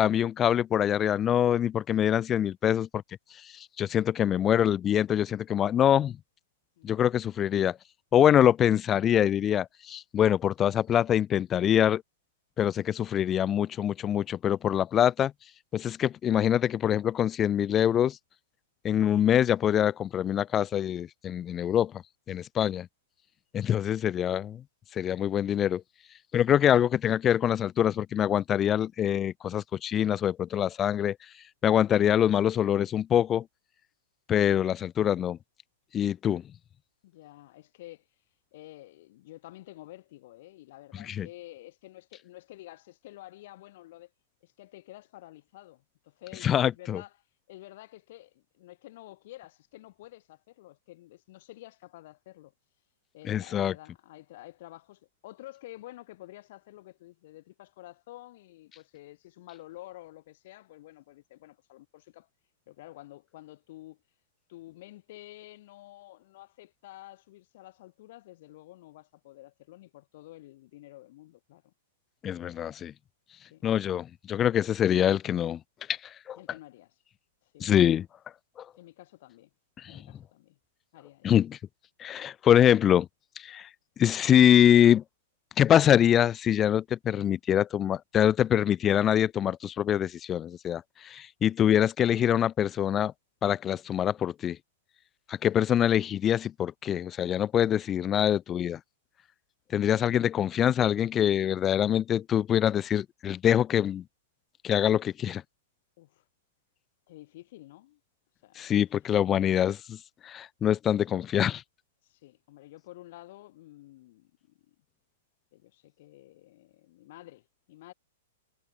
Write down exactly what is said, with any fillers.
a mí un cable por allá arriba, no, ni porque me dieran cien mil pesos, porque yo siento que me muero, el viento, yo siento que me va- no, yo creo que sufriría. O bueno, lo pensaría y diría, bueno, por toda esa plata intentaría, pero sé que sufriría mucho, mucho, mucho, pero por la plata, pues es que imagínate que, por ejemplo, con cien mil euros en un mes ya podría comprarme una casa y- en, en Europa, en España. Entonces sería, sería muy buen dinero. Pero creo que algo que tenga que ver con las alturas, porque me aguantaría eh, cosas cochinas o de pronto la sangre, me aguantaría los malos olores un poco, pero las alturas no. ¿Y tú? Ya, es que eh, yo también tengo vértigo, ¿eh? Y la verdad es Ok. que es que no es que no es que digas, es que lo haría, bueno, lo de, es que te quedas paralizado. Entonces, es Exacto. verdad, es verdad que es que no es que no quieras, es que no puedes hacerlo, es que es- no serías capaz de hacerlo. Eh, la, la verdad, Exacto. hay, tra- hay trabajos, otros que, bueno, que podrías hacer lo que tú dices, de tripas corazón y pues eh, si es un mal olor o lo que sea, pues bueno, pues dices, bueno, pues a lo mejor soy capaz, pero claro, cuando, cuando tú tu mente no, no acepta subirse a las alturas, desde luego no vas a poder hacerlo ni por todo el dinero del mundo, claro. Es verdad, sí. Sí, No, yo, yo creo que ese sería el que no. el que no harías. Sí, Sí. en mi caso también. En mi caso también. Haría eso. Por ejemplo, si, ¿qué pasaría si ya no te permitiera tomar, ya no te permitiera a nadie tomar tus propias decisiones? O sea, y tuvieras que elegir a una persona para que las tomara por ti. ¿A qué persona elegirías y por qué? O sea, ya no puedes decidir nada de tu vida. ¿Tendrías a alguien de confianza, alguien que verdaderamente tú pudieras decir, "El dejo que, que haga lo que quiera"? Uf, qué difícil, ¿no? O sea, Sí, porque la humanidad es- no es tan de confiar. sí, hombre, yo por un lado, mmm, yo sé que mi madre, mi madre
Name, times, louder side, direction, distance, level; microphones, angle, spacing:
voice 1, 0.0-3.0 3.5-6.2 6.8-7.8 8.1-12.0 12.6-15.3 15.7-18.2 18.8-22.0 22.3-22.9 23.5-24.6 24.9-25.8 26.3-31.2 31.6-33.4 34.3-35.4 35.9-36.4 41.1-41.3 46.4-47.0 53.3-53.7 72.2-72.9 73.6-75.6 76.3-76.4 77.6-78.1 79.8-80.0 81.2-81.6 82.0-83.1 83.4-83.7 84.0-85.0 85.6-93.1 93.4-94.6 95.3-98.8 99.7-104.0 104.6-105.4 108.6-110.0 110.2-111.6, left 10 dB, 25° left, 0.6 m, -24 dB
voice 2, 37.0-38.0 38.5-44.1 44.4-47.2 47.5-52.5 53.1-62.3 62.7-64.0 64.5-71.7 72.4-72.8 73.5-73.7 76.4-76.9 77.5-77.7 78.8-79.5 79.9-80.6 80.9-81.3 106.0-106.2 107.1-108.0 108.4-108.7 112.0-114.8 115.5-117.9, left 16 dB, 55° left, 6.7 m, -50 dB
hypercardioid pair, 110°, 0 cm